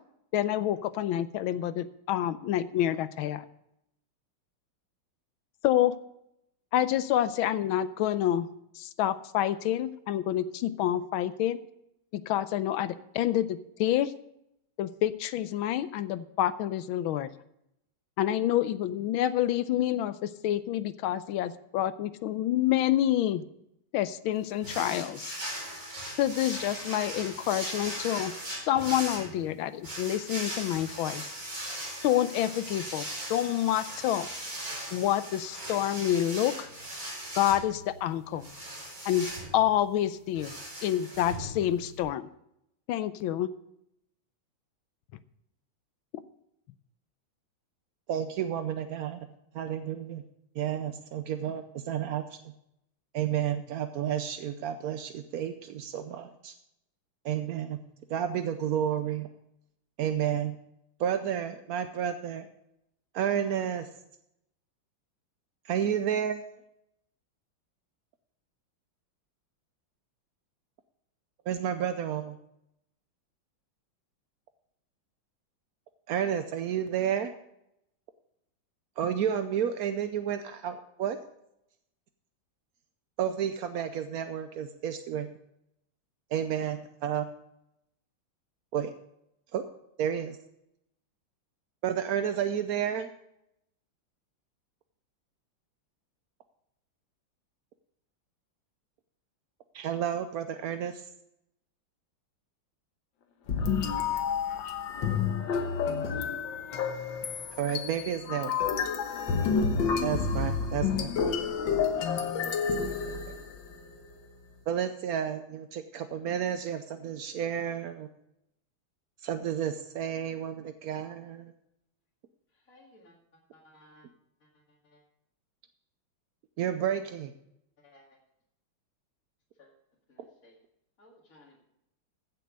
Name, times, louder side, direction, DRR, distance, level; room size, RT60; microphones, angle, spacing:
voice 1, 0.3-3.4 5.6-5.9 6.7-8.5 8.7-11.6 12.1-14.1 14.8-17.3 18.2-23.4 23.9-25.4 26.2-28.3 28.7-31.3 32.0-34.3 34.9-36.7 37.3-38.5 39.0-40.5 40.8-42.3 42.9-43.5, left 12 dB, 80° left, 14 dB, 1.4 m, -28 dB
sound 1, 24.6-42.0, right 1 dB, 45° right, 4.9 m, -39 dB
voice 2, 48.1-49.3 49.5-50.2 50.6-52.4 53.1-56.5 57.2-57.8 58.1-59.3 60.0-60.6 61.0-62.5 63.1-63.9 65.6-66.4 71.5-72.4 76.1-77.3 79.0-81.2 83.2-85.3 86.3-87.3 88.7-88.9 89.5-89.6 90.0-90.4 91.8-93.1 99.7-101.0 107.6-108.6 110.0-111.5 112.8-113.2 114.7-118.1 119.2-121.5 126.6-127.3, right 9 dB, 70° right, 9 dB, 0.8 m, -31 dB
sound 2, 103.5-113.8, left 6 dB, 65° left, 1.8 m, -29 dB
voice 3, 122.7-123.1 123.5-124.0 124.9-125.0 127.8-128.0 129.6-129.7 130.1-130.5 131.0-131.6, left 1 dB, 40° left, -4 dB, 2.4 m, -58 dB
15.5 x 6.9 x 5.2 m, 0.79 s
omnidirectional pair, 2.3 m